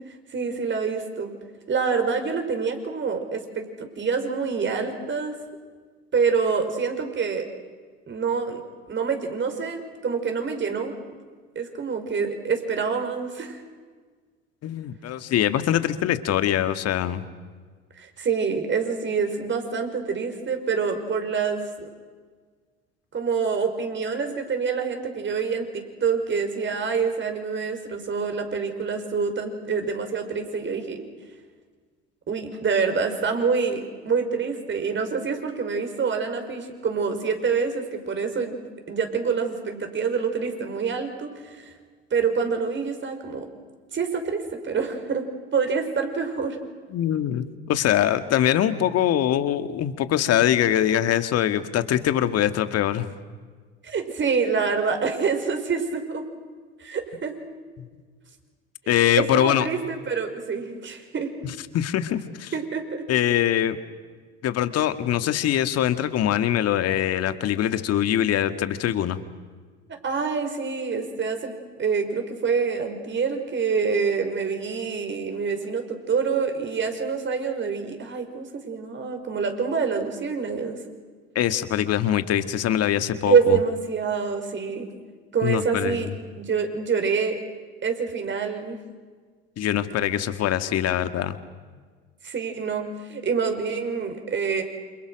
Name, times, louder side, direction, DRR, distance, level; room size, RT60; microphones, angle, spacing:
voice 1, 0.3-1.3 1.7-5.4 6.1-7.5 8.1-8.6 8.9-11.0 11.6-13.6 18.0-21.9 23.1-31.0 32.3-38.6 38.9-41.7 42.1-43.5 43.9-45.3 45.5-46.6 53.8-56.2 56.8-57.3 58.9-61.3 62.5-63.0 70.0-71.5 71.8-80.8 83.3-84.9 85.3-86.1 86.4-87.4 87.8-88.8 92.2-94.6, right 5 dB, 35° right, 6 dB, 5.4 m, -26 dB
voice 2, 14.6-17.2 46.9-53.1 58.9-59.7 61.7-62.5 63.1-63.8 64.4-69.2 81.4-83.6 85.4-86.1 89.6-91.4, left 11 dB, 50° left, 10 dB, 1.9 m, -23 dB
29.5 x 27.5 x 6.4 m, 1.5 s
hypercardioid pair, 65°, 32 cm